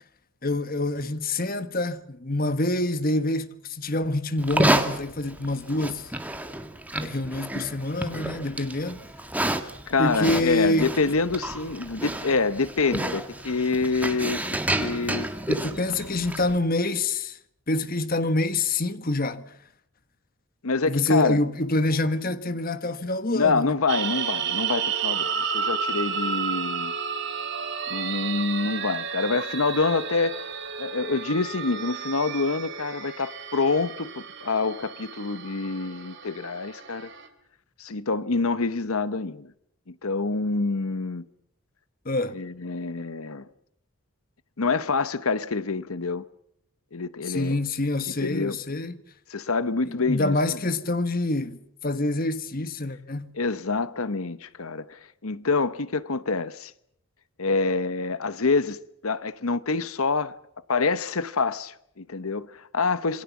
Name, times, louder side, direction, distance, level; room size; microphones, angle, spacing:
voice 1, 0.4-6.1 7.0-9.0 10.0-10.9 15.5-17.4 17.7-19.4 20.9-23.7 42.0-42.4 47.2-49.0 49.9-53.3, left 2 dB, 40° left, 1.5 m, -26 dB
Livestock farm animals working animals, 4.4-16.6, right 1 dB, 5° right, 1.7 m, -30 dB
voice 2, 9.9-15.3 20.6-21.4 23.3-26.9 27.9-30.5 30.8-37.1 37.8-39.5 39.9-41.2 42.3-43.4 44.6-46.2 46.9-47.6 48.2-48.6 49.3-50.4 53.4-56.7 57.4-58.8 59.0-60.3 60.7-63.2, left 4 dB, 75° left, 1.0 m, -26 dB
sound 1, 23.9-37.3, right 7 dB, 55° right, 3.0 m, -32 dB
27.0 x 22.5 x 7.2 m
head